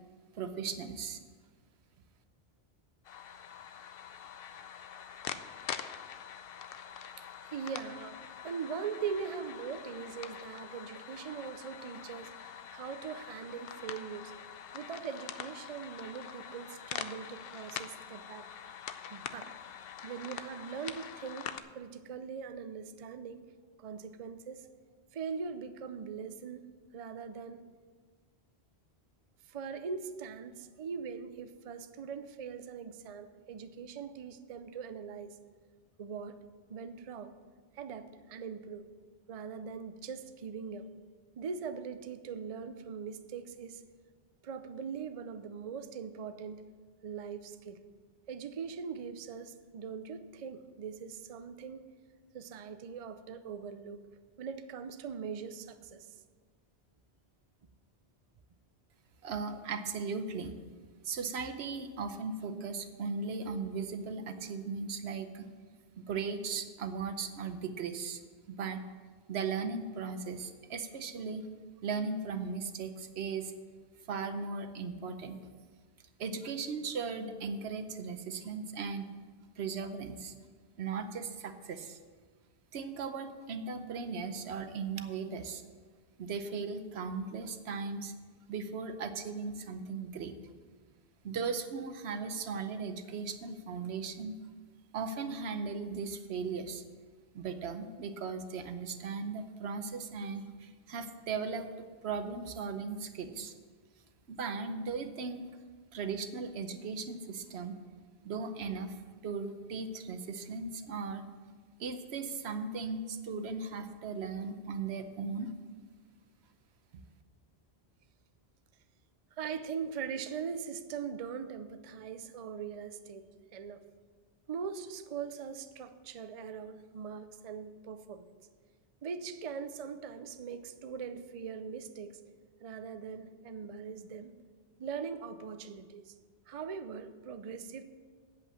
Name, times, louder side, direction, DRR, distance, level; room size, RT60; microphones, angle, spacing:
voice 1, 0.3-1.2 59.2-60.6 61.0-65.5 66.0-68.2 68.5-68.8 69.3-71.4 71.8-73.5 74.1-75.4 76.2-79.1 79.6-80.3 80.8-82.0 82.7-85.6 86.2-88.1 88.5-90.3 91.2-94.3 94.9-96.8 97.3-101.7 102.0-103.5 104.3-105.6 105.9-107.8 108.2-111.2 111.8-115.5, right 5 dB, 80° right, 9 dB, 1.0 m, -37 dB
sound 1, 3.0-21.6, left 8 dB, 65° left, 0.7 m, -45 dB
voice 2, 7.2-14.3 14.7-18.5 19.1-19.6 20.0-21.5 21.7-23.5 23.8-24.7 25.1-26.7 26.9-27.7 29.5-35.4 36.0-36.4 36.7-37.3 37.7-38.9 39.3-40.9 41.4-43.8 44.4-46.6 47.0-47.8 48.3-51.8 52.3-54.1 54.4-56.1 108.2-108.3 119.3-123.3 123.5-123.8 124.5-128.3 129.0-132.2 132.6-134.3 134.8-136.2 136.5-137.8, right 6 dB, 45° right, 10 dB, 0.5 m, -41 dB
8.2 x 8.1 x 7.2 m, 1.5 s
omnidirectional pair, 1.1 m